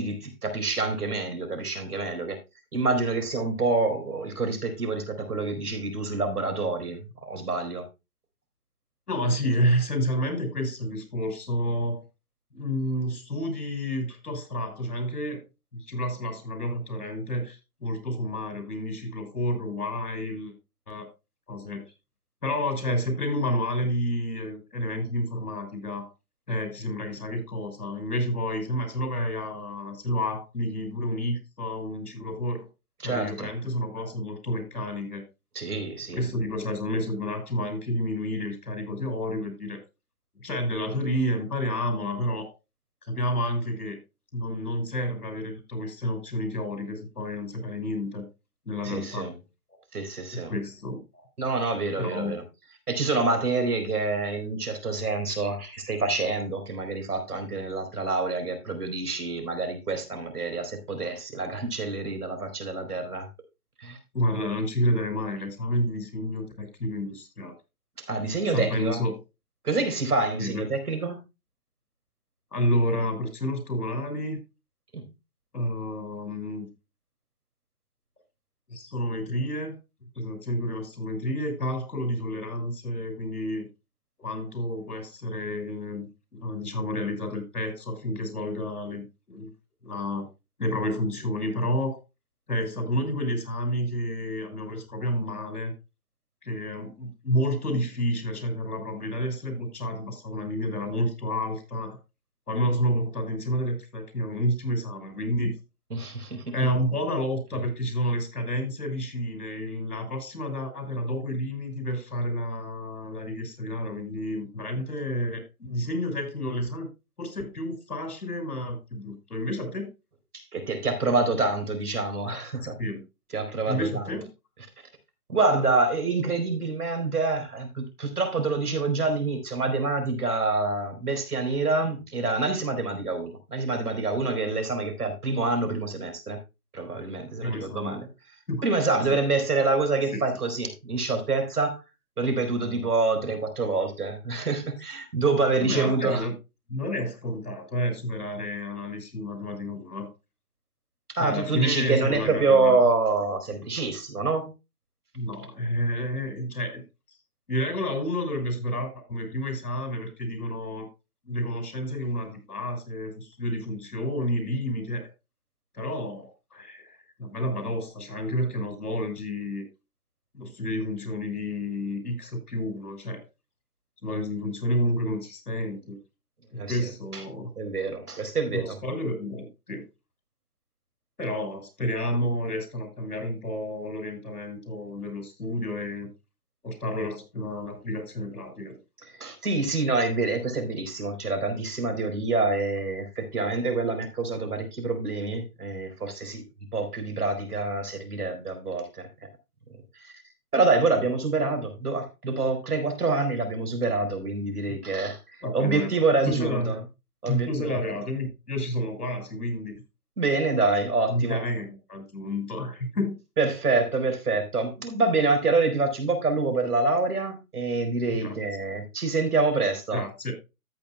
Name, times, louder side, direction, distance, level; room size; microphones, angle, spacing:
voice 1, 0.0-2.4 2.7-7.9 33.0-33.5 35.5-36.2 48.8-49.3 49.9-50.5 51.4-52.4 52.9-63.3 63.8-64.0 68.1-69.0 69.6-71.2 74.9-75.0 105.9-106.5 120.3-122.8 123.3-124.2 125.3-136.4 136.7-138.1 138.6-141.8 142.2-146.3 151.1-154.5 176.6-176.8 177.1-177.2 177.6-178.8 189.2-196.4 196.7-199.1 199.9-200.1 200.5-206.8 207.2-207.8 210.2-211.4 213.4-220.0, right 3 dB, 70° right, 4.6 m, -26 dB
voice 2, 9.1-12.0 12.5-15.4 15.7-20.5 20.9-21.1 21.5-21.8 22.4-26.1 26.5-32.7 33.0-35.2 36.1-39.8 40.4-42.5 43.1-44.0 44.3-48.2 48.7-49.3 50.3-51.3 52.0-52.4 64.1-67.5 68.5-69.2 70.4-70.6 72.5-74.4 75.5-76.7 78.7-79.8 80.1-83.7 84.2-89.5 89.8-90.3 90.6-92.0 92.5-95.7 96.4-102.0 102.5-105.6 106.5-116.9 117.2-119.9 122.6-123.0 123.6-124.3 137.4-138.0 138.5-138.7 139.1-139.2 140.1-140.2 145.6-146.3 146.7-150.1 151.2-152.9 153.5-153.6 155.1-156.8 157.5-160.9 161.2-165.1 165.7-169.7 170.3-173.2 174.0-176.0 176.5-177.5 178.5-179.8 181.2-186.1 186.6-188.8 205.4-205.9 206.2-206.8 207.3-209.8 211.1-213.1 218.1-218.4 219.9-220.3, equal, 75° left, 6.0 m, -30 dB
14.0 x 9.2 x 2.2 m
hypercardioid pair, 175°, 46 cm